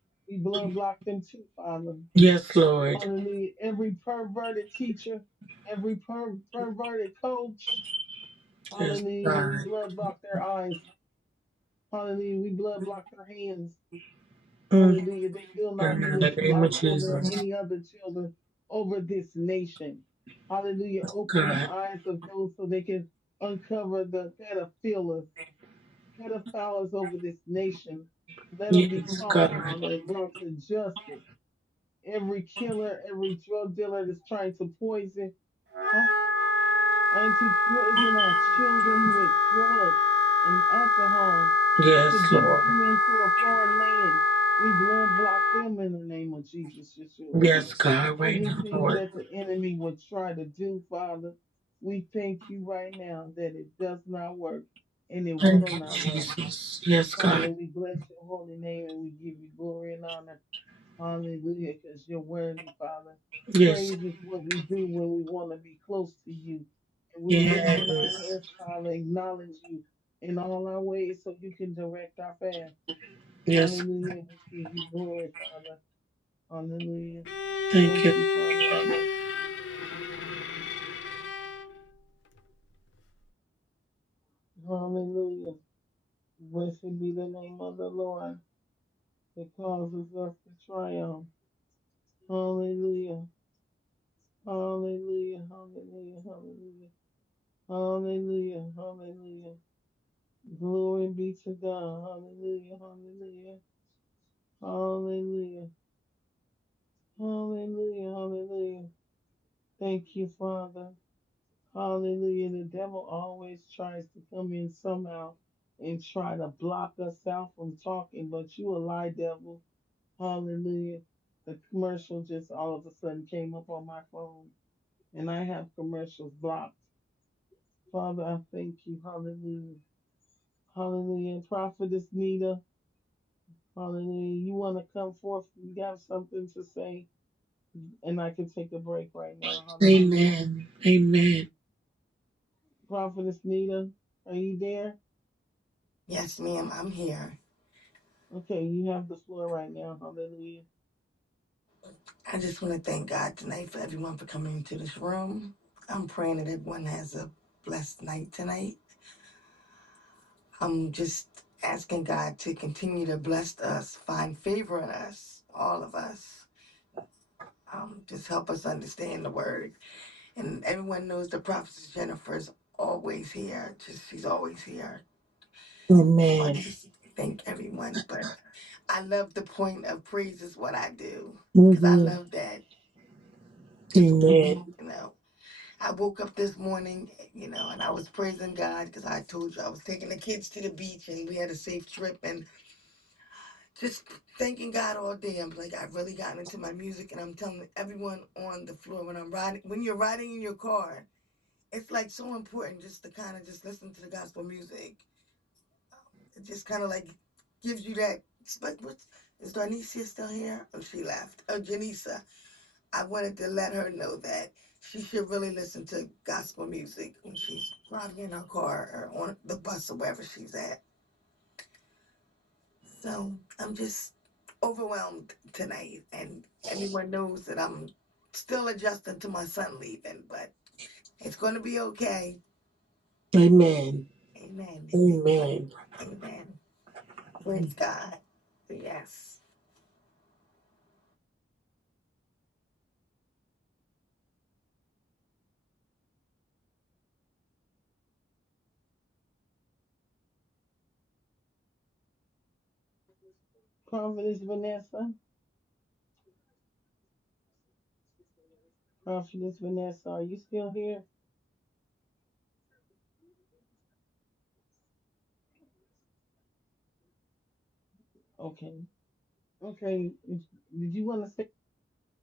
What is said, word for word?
We blood block them too, Father. Yes, Lord. Hallelujah. Every perverted teacher, every per- perverted coach, Yes, hallelujah. We God. blood block their eyes. Hallelujah. We blood block their hands. Mm. Hallelujah. They will not In the manipulate name our of children or Jesus. any other children over this nation. Hallelujah. Open the God. eyes of those so they can uncover the pedophiles, pedophiles over this nation. Let them be Yes, caught, God. Father, and brought to justice. Every killer, every drug dealer that's trying to poison, huh? trying to poison our children with drugs and alcohol Yes, to get Lord. them into a foreign land. We blood block them in the name of Jesus, Yeshua. Yes, God, right now, Anything Lord. that the enemy would try to do, Father, we thank you right now that it does not work and it Thank will you, not work. Jesus. Yes, God. Father, we bless your holy name and we give you glory and honor. Hallelujah, because you're worthy, Father. Yes. Praise is what we do when we want to be close to you. And we lift up our Yes. heads, Father, acknowledge you in all our ways so you can direct our path. Yes. Hallelujah. We give you glory, Father. Hallelujah. Thank, Thank you. you, Father. Hallelujah. Blessed be the name of the Lord that causes us to triumph. Hallelujah. Hallelujah. Hallelujah. Hallelujah. Hallelujah. Hallelujah. Glory be to God. Hallelujah. Hallelujah. Hallelujah. Hallelujah. Hallelujah. Thank you, Father. Hallelujah. The devil always tries to come in somehow and try to block us out from talking, but you a lie, devil. Hallelujah. The commercial just all of a sudden came up on my phone, and I have commercials blocked. Father, I thank you. Hallelujah. Hallelujah. Prophetess Nita, hallelujah. You want to come forth? You have something to say, and I can take a break right now. Hallelujah. Amen. Amen. Prophetess Nita, are you there? Yes, ma'am, I'm here. Okay, you have the floor right now. Hallelujah. I just want to thank God tonight for everyone for coming into this room. I'm praying that everyone has a blessed night tonight. I'm just asking God to continue to bless us, find favor in us, all of us. Um, just help us understand the word. And everyone knows the prophetess Jennifer is always here. Just she's always here. Amen. So I just thank everyone. But I love the point of praise is what I do. Because mm-hmm. I love that. Amen. You know, I woke up this morning, you know, and I was praising God because I told you I was taking the kids to the beach and we had a safe trip and just thanking God all day. I'm like, I've really gotten into my music and I'm telling everyone on the floor when I'm riding, when you're riding in your car, it's like so important just to kind of just listen to the gospel music. It just kind of like gives you that. But what, is Darnicia still here? Oh, she left. Oh, Janisa. I wanted to let her know that she should really listen to gospel music when she's driving in her car or on the bus or wherever she's at. So I'm just overwhelmed tonight, and everyone knows that I'm still adjusting to my son leaving, but it's going to be okay. Amen. Amen. Amen. Amen. Praise God. Yes. Prophetess Vanessa. Prophetess Vanessa, are you still here? Okay. Okay. Did you want to say?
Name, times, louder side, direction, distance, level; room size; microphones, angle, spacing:
voice 1, 0.3-2.1 2.9-5.2 5.6-7.7 8.7-10.8 11.9-13.7 14.7-18.3 18.7-20.0 20.5-23.1 23.4-25.2 26.2-28.1 28.5-31.2 32.0-35.3 35.9-36.1 36.9-40.0 40.4-41.5 42.1-44.2 44.6-47.4 48.2-51.3 51.8-54.6 55.1-56.3 57.2-60.4 61.0-63.1 63.7-66.6 67.1-69.8 70.2-72.7 73.5-74.2 74.5-75.8 76.5-77.3 77.9-78.7 84.6-85.6 86.4-88.4 89.4-90.3 90.7-91.3 92.3-93.3 94.4-96.9 97.7-99.6 100.4-103.6 104.6-105.7 107.2-108.9 109.8-110.9 111.7-114.0 114.3-115.3 115.8-119.6 120.2-121.0 121.5-124.5 125.1-126.7 127.9-129.8 130.7-132.6 133.8-137.0 137.7-139.8 142.9-143.9 144.3-144.9 148.3-150.6 253.9-255.1 259.1-261.0 268.4-268.9 269.6-270.4 270.7-271.4, left 1 dB, 10° left, 0.5 m, -34 dB
voice 2, 2.1-3.0 7.7-8.3 8.7-9.6 13.9-14.1 14.7-15.0 15.8-17.4 21.3-21.7 28.3-28.4 28.7-29.7 38.0-38.3 41.8-42.6 43.4-43.5 47.3-49.0 55.4-57.5 57.9-58.0 63.5-63.9 64.5-64.6 67.3-68.4 73.0-73.1 73.5-74.1 74.5-74.9 75.3-75.5 77.7-78.1 78.5-79.0 139.4-141.5 166.9-167.0 167.4-167.5 175.9-176.6 177.9-178.3 181.5-182.2 183.9-184.6 187.5-187.9 217.3-217.8 226.6-226.9 233.3-234.0 234.9-236.0 237.5-237.7, right 3 dB, 30° right, 0.6 m, -23 dB
Wind instrument woodwind instrument, 35.7-45.6, left 3 dB, 60° right, 0.9 m, -23 dB
Bowed string instrument, 77.3-81.8, left 5 dB, 80° left, 0.4 m, -30 dB
voice 3, 146.1-147.3 147.7-147.9 151.8-152.0 152.2-155.5 155.9-157.3 157.6-158.7 159.0-160.1 160.5-161.2 161.6-166.7 167.7-172.5 172.8-175.0 175.5-175.9 176.4-176.7 177.2-181.4 181.8-182.6 184.1-184.3 184.8-185.1 185.4-192.8 193.3-201.0 201.7-204.9 205.9-206.0 206.4-207.1 207.6-208.2 208.5-212.7 212.9-220.8 223.0-224.1 224.6-225.3 225.5-227.9 228.3-230.5 230.8-232.4 234.3-234.9 235.4-235.5 236.0-236.5 237.4-238.2 238.7-239.3, left 1 dB, 35° left, 2.0 m, -34 dB
3.1 x 2.9 x 2.4 m
head